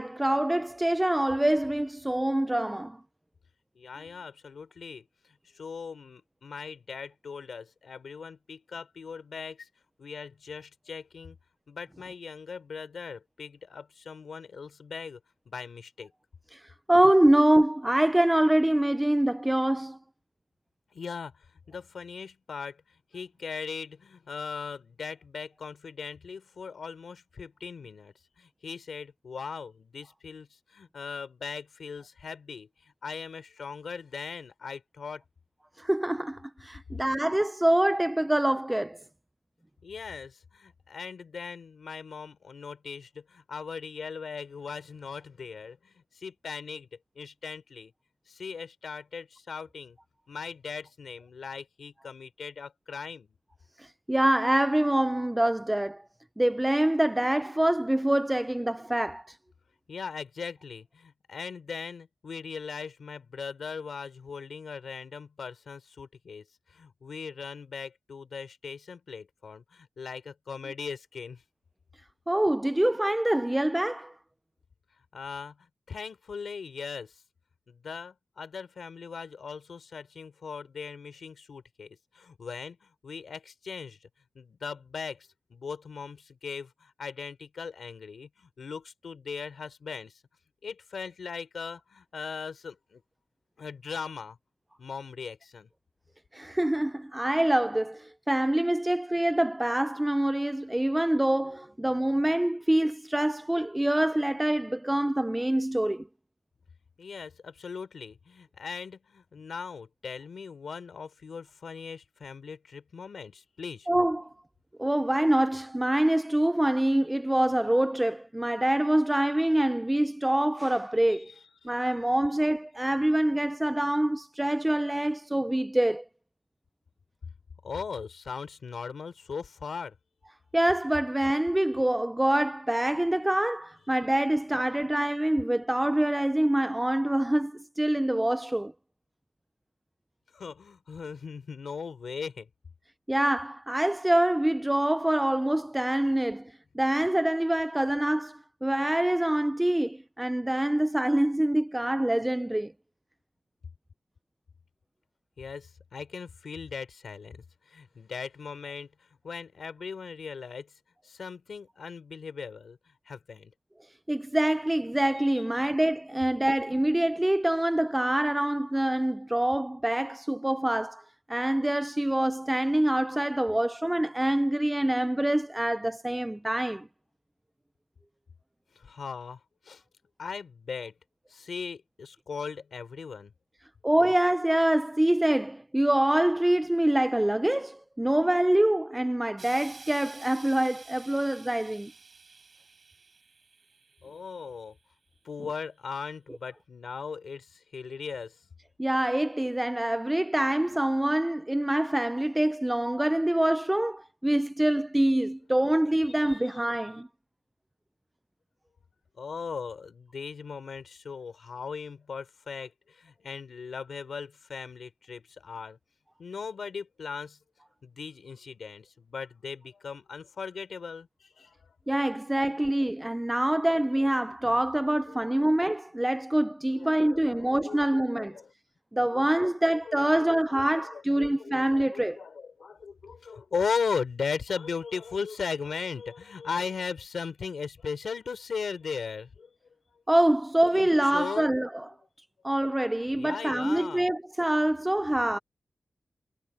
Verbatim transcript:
Crowded station always brings some drama. Yeah, yeah, absolutely. So, m- my dad told us, everyone pick up your bags, we are just checking. But my younger brother picked up someone else's bag by mistake. Oh no, I can already imagine the chaos. Yeah, the funniest part, he carried uh, that bag confidently for almost fifteen minutes. He said, "Wow, this feels uh, bag feels heavy. I am stronger than I thought." That is so typical of kids. Yes, and then my mom noticed our real bag was not there. She panicked instantly. She started shouting my dad's name like he committed a crime. Yeah, every mom does that. They blame the dad first before checking the fact. Yeah, exactly. And then we realized my brother was holding a random person's suitcase. We run back to the station platform like a comedy skit. Oh, did you find the real bag? Uh, Thankfully, yes. The other family was also searching for their missing suitcase. When we exchanged the bags, both moms gave identical angry looks to their husbands. It felt like a, uh, s- a drama mom reaction. I love this. Family mistakes create the best memories, even though the moment feels stressful, years later it becomes the main story. Yes, absolutely. And now tell me one of your funniest family trip moments, please. Oh, oh, why not? Mine is too funny. It was a road trip. My dad was driving and we stopped for a break. My mom said, everyone gets a down, stretch your legs, so we did. Oh, sounds normal so far. Yes, but when we go, got back in the car, my dad started driving without realizing my aunt was still in the washroom. No way. Yeah, I swear we drove for almost ten minutes. Then suddenly my cousin asked, where is auntie? And then the silence in the car, legendary. Yes, I can feel that silence. That moment when everyone realizes something unbelievable happened. Exactly, exactly. My dad, uh, dad immediately turned the car around and drove back super fast. And there she was standing outside the washroom and angry and embarrassed at the same time. Ha, I bet she scolded everyone. Oh, yes, yes. She said, you all treats me like a luggage, no value. And my dad kept apolo- apologizing. Oh, poor aunt, but now it's hilarious. Yeah, it is. And every time someone in my family takes longer in the washroom, we still tease. Don't leave them behind. Oh, these moments show how imperfect and lovable family trips are. Nobody plans these incidents, but they become unforgettable. Yeah, exactly. And now that we have talked about funny moments, let's go deeper into emotional moments. The ones that touched our hearts during family trip. Oh, that's a beautiful segment. I have something special to share there. Oh, so we laughed a So, lot already, but yeah, family yeah. trips also have.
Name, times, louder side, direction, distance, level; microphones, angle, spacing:
voice 1, 0.0-3.0 16.5-20.0 35.8-39.0 53.8-56.0 56.4-59.4 72.3-74.1 96.3-106.1 113.9-114.3 114.8-121.3 121.6-126.0 130.5-138.7 143.1-152.7 164.1-176.9 183.8-191.9 198.8-207.1 221.9-228.4 228.9-232.2 240.1-241.9 242.4-245.4, right 1 dB, 10° right, 0.3 m, -25 dB
voice 2, 3.8-5.0 5.4-9.7 10.0-11.4 11.7-15.2 15.5-16.1 20.9-21.3 21.7-22.8 23.1-32.7 33.0-35.2 39.8-46.9 47.2-47.9 48.3-50.0 50.3-53.4 59.9-66.4 66.7-71.4 75.1-75.6 75.9-77.1 77.7-84.1 84.3-90.2 90.6-93.0 93.6-94.4 94.8-95.7 107.0-113.9 121.6-121.8 127.6-130.0 134.0-134.1 140.3-142.5 155.4-158.9 159.2-160.7 161.0-163.5 178.7-179.8 180.2-180.9 181.3-183.3 194.0-194.8 195.2-198.4 206.2-206.8 209.2-215.8 216.2-217.4 217.8-221.5 225.1-225.2 226.7-228.5 229.1-239.5 240.7-241.5 243.2-244.1, left 5 dB, 75° left, 4.2 m, -38 dB
Explosion, 189.4-194.7 195.5-195.6, right 4 dB, 50° right, 7.8 m, -51 dB
wide cardioid pair, 155°, 0 cm